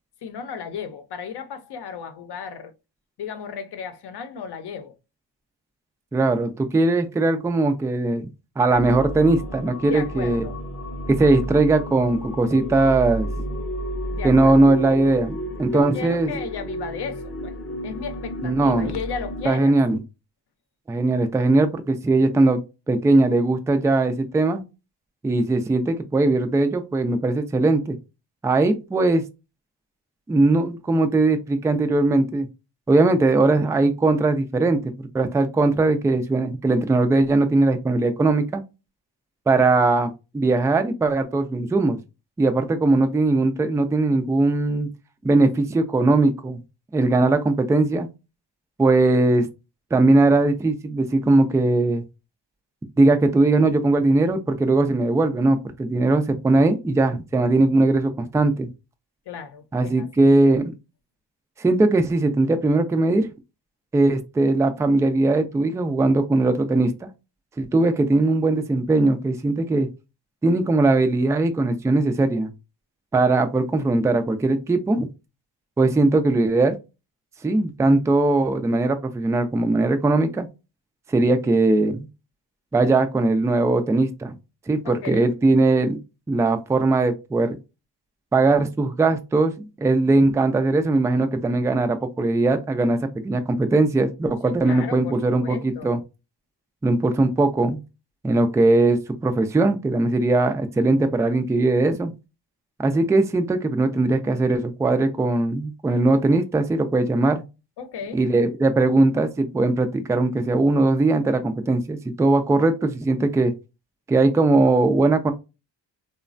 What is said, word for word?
Si no, no la llevo. Para ir a pasear o a jugar, digamos, recreacional, no la llevo. Claro, tú quieres crear como que a la mejor tenista, no De quieres que, acuerdo, que se distraiga con, con cositas de que no, no es acuerdo. la idea. Quiero Entonces, que ella viva de eso, pues. Es mi expectativa no, y ella lo está quiere así. genial, está genial, está genial porque si ella estando pequeña le gusta ya ese tema y se siente que puede vivir de ello, pues me parece excelente. Ahí pues, no, como te expliqué anteriormente, obviamente ahora hay contras diferentes, porque ahora está el contra de que, su- que el entrenador de ella no tiene la disponibilidad económica para viajar y pagar todos sus insumos. Y aparte, como no tiene ningún, re- no tiene ningún beneficio económico el ganar la competencia, pues también era difícil decir como que diga que tú digas, no, yo pongo el dinero porque luego se me devuelve, no, porque el dinero se pone ahí y ya, se mantiene como un egreso constante. Claro, es Así así. que siento que sí, se tendría primero que medir este, la familiaridad de tu hija jugando con el otro tenista. Si tú ves que tienen un buen desempeño, que sientes que tienen como la habilidad y conexión necesaria para poder confrontar a cualquier equipo, pues siento que lo ideal, sí, tanto de manera profesional como de manera económica, sería que vaya con el nuevo tenista, ¿sí? Ok, Porque él tiene la forma de poder pagar sus gastos, él le encanta hacer eso, me imagino que también ganará popularidad a ganar esas pequeñas competencias, lo cual sí, también lo puede claro, por impulsar un supuesto. poquito, lo impulsa un poco en lo que es su profesión, que también sería excelente para alguien que vive de eso. Así que siento que primero tendrías que hacer eso, cuadre con, con el nuevo tenista, si lo puedes llamar, Ok, y le, le preguntas si pueden practicar aunque sea uno o dos días antes de la competencia. Si todo va correcto, si siente que, que hay como buena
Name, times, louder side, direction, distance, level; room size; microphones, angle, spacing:
voice 1, 0.2-2.7 3.2-4.9 9.9-10.5 14.1-14.6 15.7-17.5 17.8-20.0 59.3-60.4 84.8-85.3 94.5-95.2 95.4-95.9 107.8-108.2, left 7 dB, 65° left, 0.7 m, -34 dB
voice 2, 6.1-8.3 8.6-10.4 11.1-13.3 14.2-16.3 18.4-18.9 19.5-20.0 20.9-22.6 22.9-24.6 25.2-28.0 28.4-29.2 30.3-32.5 32.9-38.6 39.5-42.0 42.4-44.9 45.2-46.6 46.9-48.1 48.8-49.5 49.9-52.0 53.0-58.7 59.7-60.6 61.6-63.3 63.9-67.1 67.6-69.9 70.4-72.5 73.1-75.1 75.8-76.7 77.4-80.5 81.1-82.1 82.7-84.3 84.7-86.0 86.3-87.6 88.3-93.0 93.2-96.0 96.8-97.8 98.2-102.1 102.8-107.4 108.1-113.5 114.1-115.3, right 2 dB, 10° right, 0.3 m, -20 dB
sound 1, 8.7-19.5, equal, 30° left, 0.7 m, -32 dB
3.0 x 2.2 x 2.4 m
cardioid pair, 85°, 43 cm